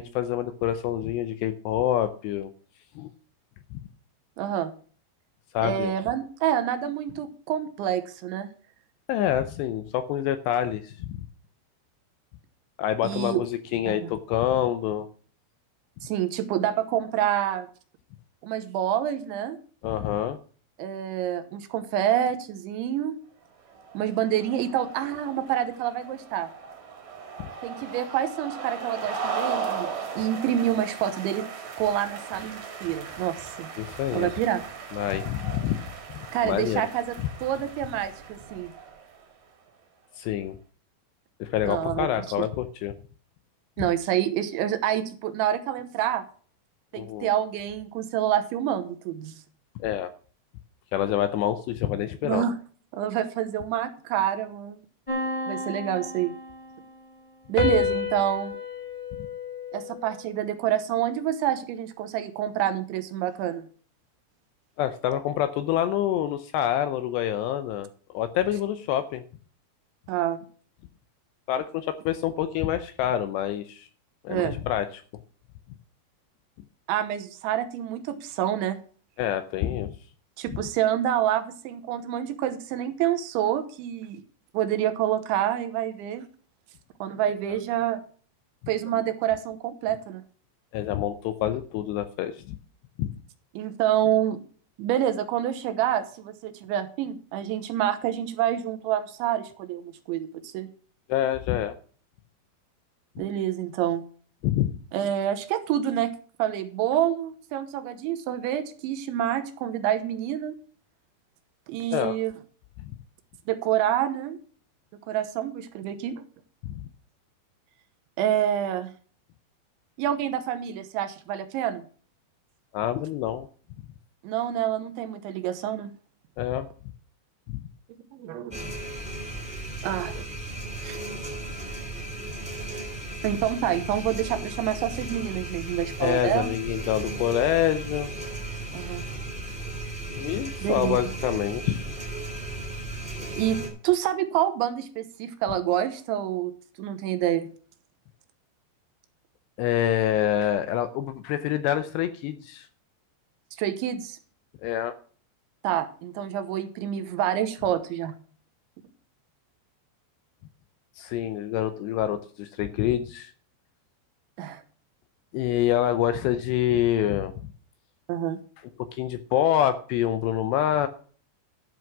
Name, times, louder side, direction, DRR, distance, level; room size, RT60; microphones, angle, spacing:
voice 1, 0.0-2.5 3.0-3.1 3.7-3.8 5.5-5.9 9.1-11.3 12.8-15.1 19.8-20.4 27.4-27.5 33.8-34.3 34.9-35.8 36.1-36.8 37.2-37.3 40.2-40.6 41.4-43.0 47.0-47.3 49.8-50.1 50.9-52.5 59.2-59.3 64.8-67.9 68.1-69.2 71.5-73.9 74.2-75.0 79.2-79.9 90.7-92.6 93.0-93.1 101.1-101.8 104.4-104.7 111.9-112.2 112.8-112.9 116.6-116.9 122.7-123.5 126.4-126.7 127.5-127.6 136.0-138.1 140.2-141.9 149.6-152.7 154.6-155.0 161.0-163.3 165.3-167.3 168.9-170.9, left 11 dB, 80° left, 11 dB, 2.5 m, -26 dB
voice 2, 4.4-4.7 5.6-8.5 13.0-13.4 13.9-14.1 16.0-17.7 18.4-19.6 20.8-23.1 23.9-26.5 27.6-31.4 31.8-33.7 34.1-34.6 36.3-37.1 37.4-38.7 41.6-42.1 42.4-42.5 43.8-46.2 46.9-49.3 52.2-52.6 52.9-54.8 55.5-56.3 57.5-58.6 59.7-63.6 70.1-70.4 74.3-74.6 76.9-78.8 80.4-84.2 84.5-86.3 87.0-88.0 88.7-90.2 93.5-94.4 94.8-100.3 100.5-100.7 103.2-104.0 104.9-106.1 106.4-110.5 111.7-112.3 113.5-114.4 115.1-116.2 118.2-118.9 120.0-121.8 124.2-125.9 128.1-128.5 129.8-130.3 130.8-131.0 133.2-136.6 138.7-139.1 140.6-141.0 143.4-143.6 143.8-146.5 146.8-147.5 153.6-154.2 155.6-158.2 164.4-164.6 168.1-168.4, right 11 dB, 80° right, 10 dB, 3.2 m, -27 dB
sound 1, 23.7-39.3, right 6 dB, 55° right, 3.0 m, -37 dB
sound 2, 55.1-56.8 57.6-60.2, left 4 dB, 25° left, 0.7 m, -30 dB
sound 3, 128.5-143.7, right 2 dB, ahead, 1.8 m, -35 dB
12.5 x 6.2 x 6.0 m, 0.42 s
omnidirectional pair, 5.4 m